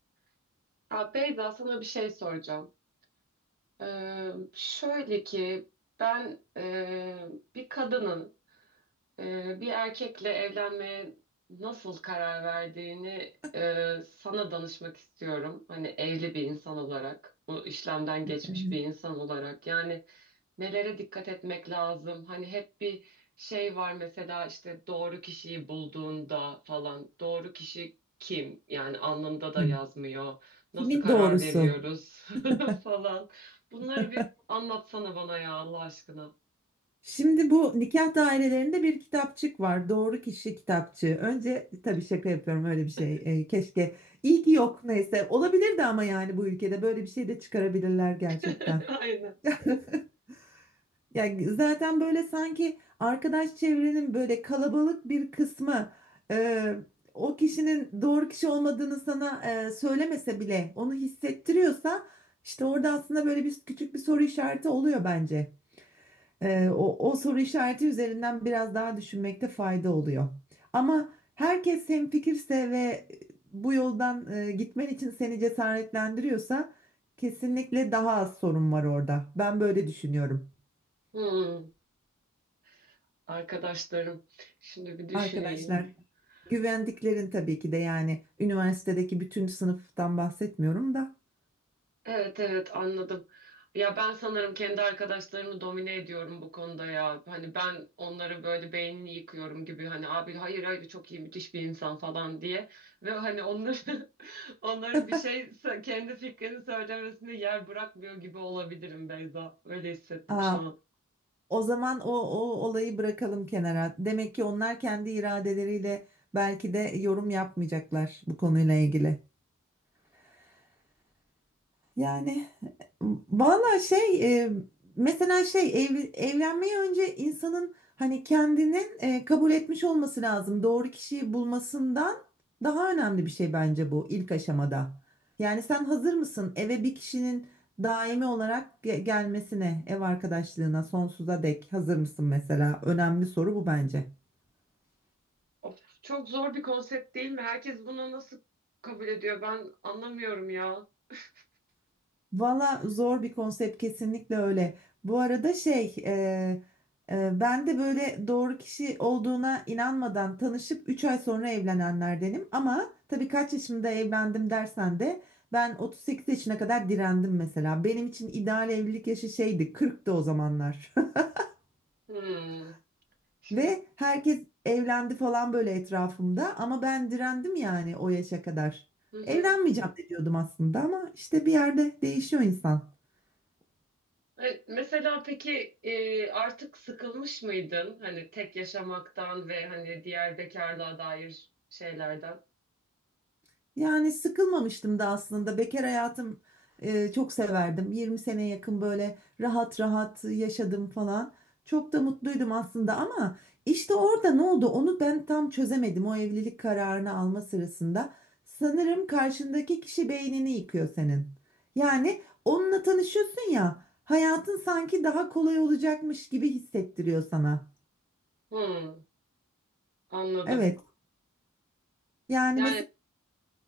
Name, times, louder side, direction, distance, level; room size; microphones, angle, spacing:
voice 1, 0.9-2.7 3.8-5.6 6.0-8.3 9.2-11.1 11.5-17.2 17.5-20.3 20.6-27.9 28.2-34.2 34.5-36.3 48.4-49.4 81.1-81.7 83.3-85.9 86.4-86.5 92.0-110.7 145.6-145.7 146.0-148.4 148.8-150.8 151.1-151.3 172.1-172.8 173.4-173.7 179.1-179.5 184.4-191.5 191.7-192.4 218.5-219.0 220.1-220.6 222.6-222.8, right 4 dB, 45° right, 0.7 m, -34 dB
voice 2, 30.8-31.7 32.3-32.8 34.0-34.2 37.0-48.8 49.4-50.0 50.3-50.4 51.1-55.9 56.3-56.8 57.1-62.2 62.4-65.5 66.4-70.4 70.7-71.1 71.4-73.0 73.5-76.7 77.2-80.5 85.1-85.8 86.5-91.1 104.9-105.2 110.3-110.6 111.5-116.1 116.3-119.2 122.0-122.7 123.0-124.6 125.0-127.7 128.0-132.2 132.6-135.0 135.4-137.5 137.8-144.1 152.3-154.8 155.0-156.6 157.1-165.2 165.5-171.5 173.5-178.8 179.3-182.9 193.8-196.3 196.8-201.3 201.7-208.2 208.6-211.3 211.8-213.8 214.1-217.6 220.5-220.8 222.3-222.8, right 1 dB, 10° right, 0.3 m, -28 dB
4.5 x 2.0 x 2.3 m
head